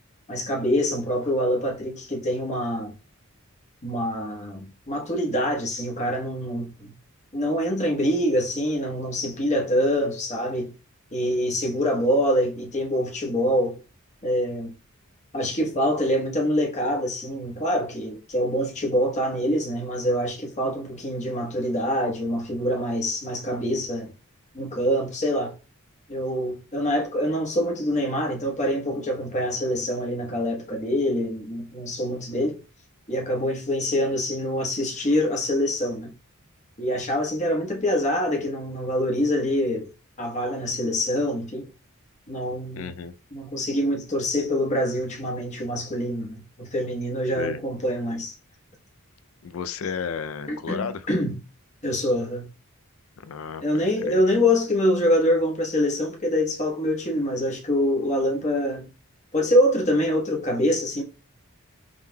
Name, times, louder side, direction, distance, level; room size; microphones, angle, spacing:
voice 1, 0.3-2.9 3.8-6.9 7.3-10.7 11.1-13.8 14.2-14.7 15.3-24.1 24.5-25.5 26.1-32.6 33.1-36.1 36.8-39.9 40.2-41.7 42.3-43.0 43.3-48.3 50.5-51.4 51.8-52.5 53.6-58.9 59.3-61.0, equal, 30° left, 1.2 m, -25 dB
voice 2, 42.8-43.1 47.3-47.6 49.4-51.0 53.2-54.2, left 6 dB, 65° left, 0.4 m, -33 dB
5.3 x 3.3 x 2.2 m
head